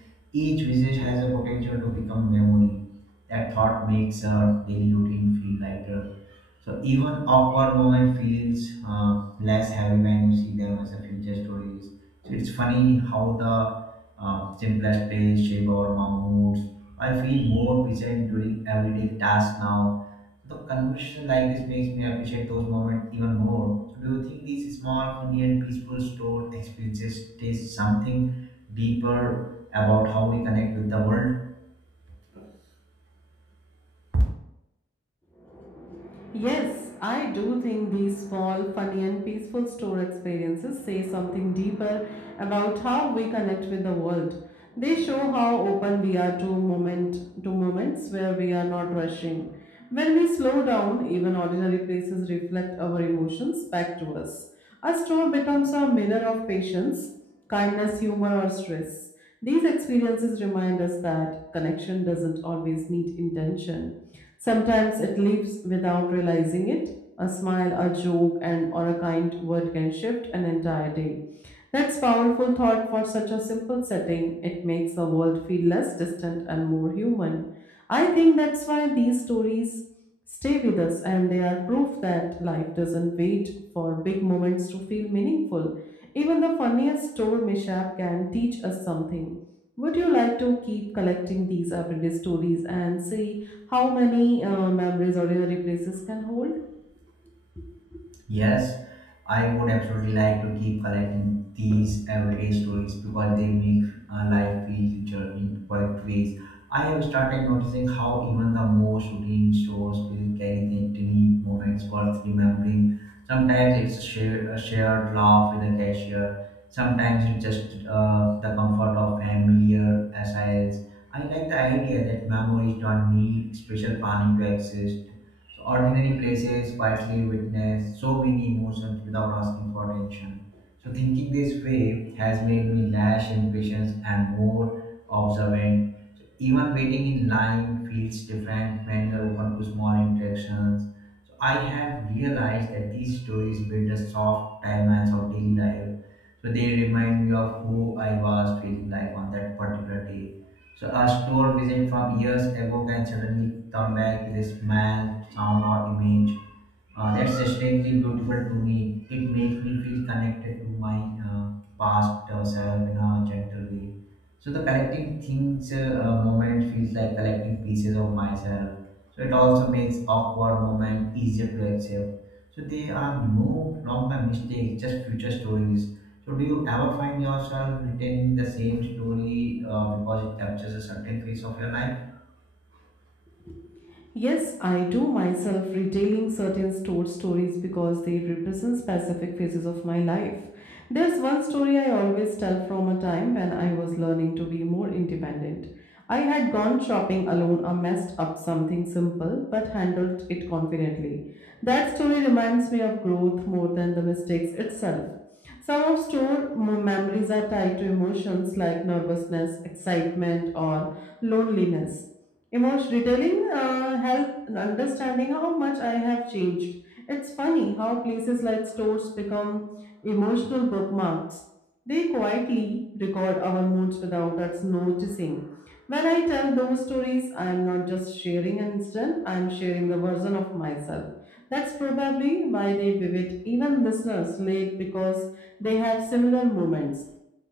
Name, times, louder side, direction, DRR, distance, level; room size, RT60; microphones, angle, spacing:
voice 1, 0.3-2.8 3.3-6.1 6.7-11.8 12.2-13.7 14.2-16.6 17.0-19.9 20.4-28.3 28.7-29.4 29.7-31.3 34.1-34.2 98.3-98.9 99.3-116.3 116.7-120.8 121.1-124.9 125.5-130.3 130.8-134.7 135.1-135.8 136.4-140.8 141.4-145.9 146.4-150.3 150.8-156.5 156.9-161.5 161.8-163.9 164.4-168.7 169.2-172.1 172.6-175.8 176.3-181.9, right 1 dB, 85° right, 1 dB, 0.7 m, -24 dB
voice 2, 35.5-54.2 54.8-57.1 57.5-58.8 59.4-63.9 64.4-66.8 67.2-71.2 71.4-77.4 77.9-79.8 80.4-83.4 83.8-85.7 86.1-89.3 89.8-96.5 97.9-98.0 183.5-183.6 184.1-195.6 196.1-205.0 205.4-209.5 209.8-211.9 212.5-216.6 217.1-219.6 220.0-221.4 221.9-225.4 225.7-231.0 231.5-236.9, equal, 10° left, 0 dB, 0.4 m, -25 dB
4.1 x 2.2 x 3.1 m, 0.86 s
head